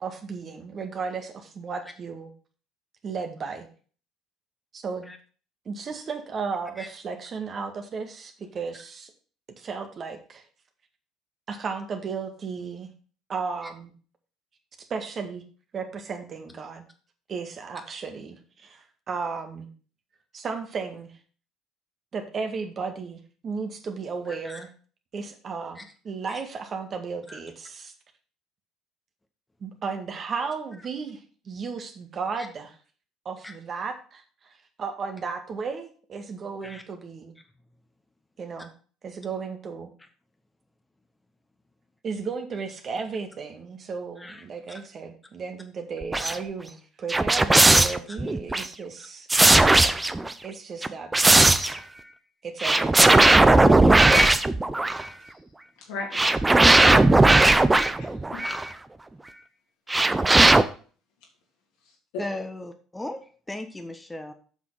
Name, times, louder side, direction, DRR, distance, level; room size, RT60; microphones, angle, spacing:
voice 1, 0.0-2.3 3.0-3.7 4.7-5.1 5.7-9.1 9.6-10.4 11.5-12.9 13.3-13.9 14.8-15.4 15.7-16.9 17.3-19.7 20.3-21.1 22.1-24.7 25.1-27.9 29.6-32.7 33.3-34.5 34.8-37.3 38.4-38.7 39.0-39.9 42.0-49.3 50.4-51.6 52.4-53.1, right 5 dB, 45° right, 5 dB, 1.9 m, -34 dB
voice 2, 24.3-24.6 25.7-25.8 26.3-26.4 27.3-27.4 32.4-32.5 33.4-33.5 36.6-36.8 40.0-40.1 44.2-44.8 46.2-46.3 48.1-48.2 49.0-49.1 62.2-64.3, left 1 dB, 15° left, 6 dB, 1.4 m, -38 dB
sound 1, 46.0-46.4 47.1-48.7 49.3-50.3 50.8-51.8 52.6-55.1 56.1-58.7 59.9-60.6, right 2 dB, 15° right, 0.8 m, -17 dB
voice 3, 55.9-56.4 56.6-57.6 58.0-58.4 60.0-60.2, left 2 dB, 75° left, -1 dB, 3.3 m, -36 dB
7.5 x 6.0 x 5.7 m, 0.40 s
hypercardioid pair, 60°, 0 cm